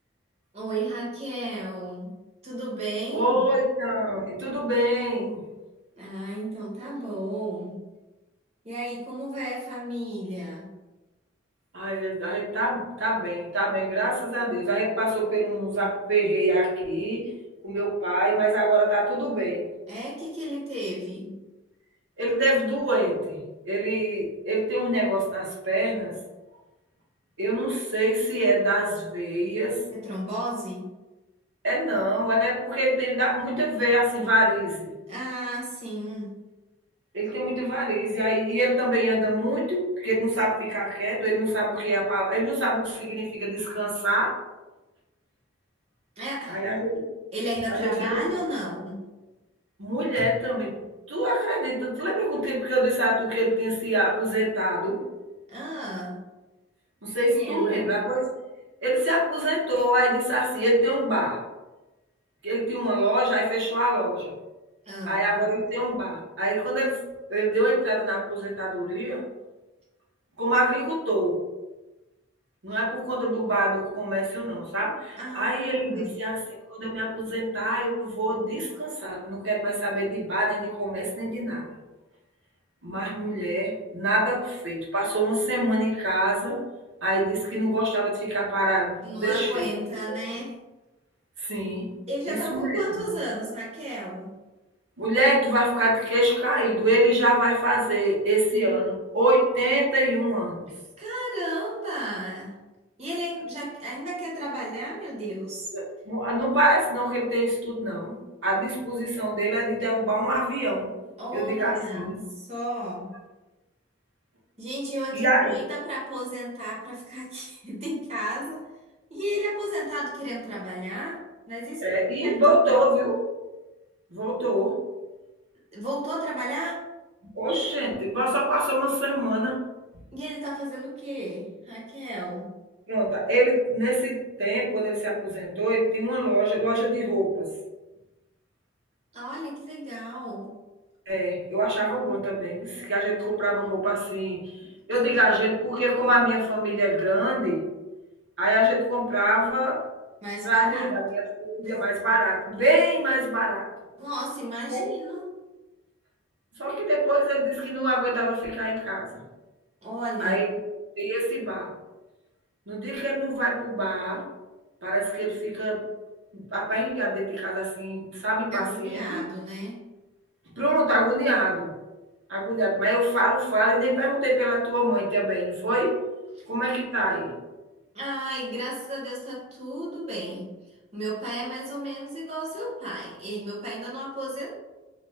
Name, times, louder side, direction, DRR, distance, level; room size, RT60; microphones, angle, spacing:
voice 1, 0.5-2.1 2.4-3.4 6.0-7.8 8.6-10.7 19.9-21.4 29.9-30.9 35.1-36.4 46.2-46.6 47.3-49.0 55.5-56.2 57.2-58.1 64.9-65.4 75.2-76.2 89.0-90.6 92.1-94.3 101.0-102.5 103.0-105.7 111.2-113.1 114.6-118.7 119.1-122.8 125.7-126.9 130.1-132.5 139.1-140.5 144.6-144.7 150.2-150.9 151.6-151.8 154.0-155.3 159.8-160.6 168.5-169.8 177.9-180.5 180.9-184.6, right 1 dB, 35° right, -4 dB, 0.8 m, -33 dB
voice 2, 3.1-5.4 11.7-17.3 17.6-19.7 22.2-23.4 23.6-26.1 27.4-29.8 31.6-34.9 37.1-44.3 46.5-47.0 47.7-48.2 49.8-50.7 51.1-55.0 57.0-58.2 58.8-61.4 62.4-64.3 65.1-67.0 67.3-69.2 70.4-71.4 72.6-76.4 76.8-81.8 82.8-86.6 87.0-89.7 91.4-91.9 92.3-93.0 95.0-100.6 105.7-110.9 111.3-112.2 115.1-115.6 121.8-123.2 124.1-124.8 127.3-129.6 132.9-137.5 141.1-144.4 144.9-147.6 148.4-149.8 150.4-153.7 154.7-154.8 156.6-159.1 160.2-160.5 161.0-161.7 162.7-164.2 164.8-165.8 166.5-169.2 170.6-171.7 172.3-176.0 176.5-177.3, right 1 dB, 75° right, -4 dB, 0.9 m, -25 dB
2.4 x 2.3 x 3.1 m, 1.1 s
head